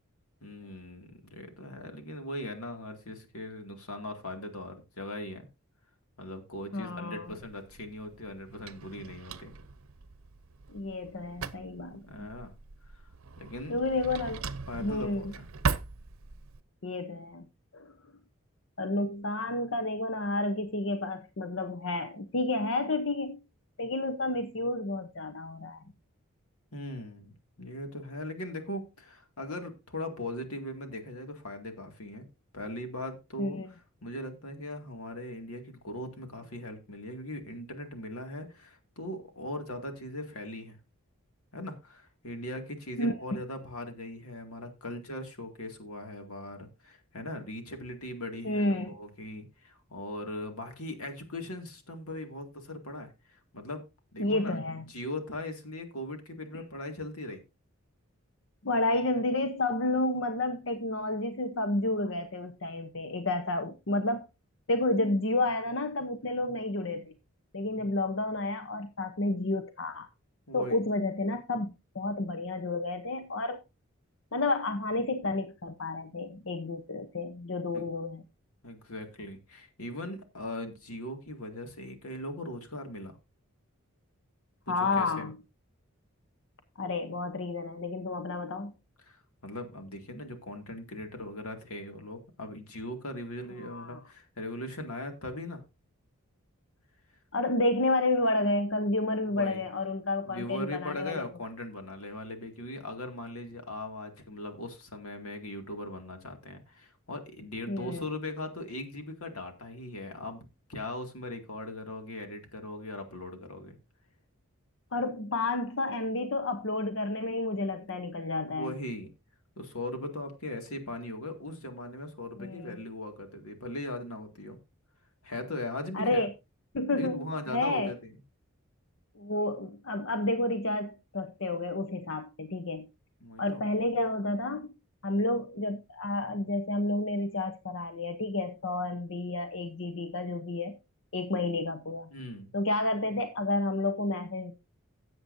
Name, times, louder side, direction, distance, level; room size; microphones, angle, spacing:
voice 1, 0.4-5.5 6.2-9.5 12.1-12.5 12.9-13.0 13.4-13.8 14.7-15.4 26.7-32.3 32.5-33.6 34.0-40.8 41.5-53.8 54.1-57.4 66.2-66.4 70.5-70.8 77.7-77.9 78.6-83.2 84.7-85.3 89.1-95.6 99.3-99.6 100.2-113.8 118.4-119.1 119.6-124.6 125.2-126.3 127.0-128.2 133.2-133.6 142.1-142.5, left 1 dB, 80° left, 2.3 m, -39 dB
voice 2, 6.7-7.4 10.7-12.3 13.7-14.4 14.8-15.3 16.8-17.4 17.7-17.9 18.8-23.4 23.8-25.8 33.4-33.7 43.0-43.1 48.4-48.9 54.2-54.9 56.5-56.6 58.6-64.3 64.7-67.1 67.5-70.1 70.5-73.6 74.3-78.2 84.7-85.4 86.8-88.8 93.6-94.0 97.3-101.3 107.7-108.1 114.9-118.8 122.4-122.8 125.9-126.3 126.7-127.9 129.2-132.9 133.4-134.7 135.0-140.8 141.1-142.1 142.5-144.5, left 2 dB, 60° left, 0.8 m, -30 dB
Drawer open or close, 7.2-16.6, right 4 dB, 70° right, 0.7 m, -39 dB
17.0 x 7.7 x 2.6 m
head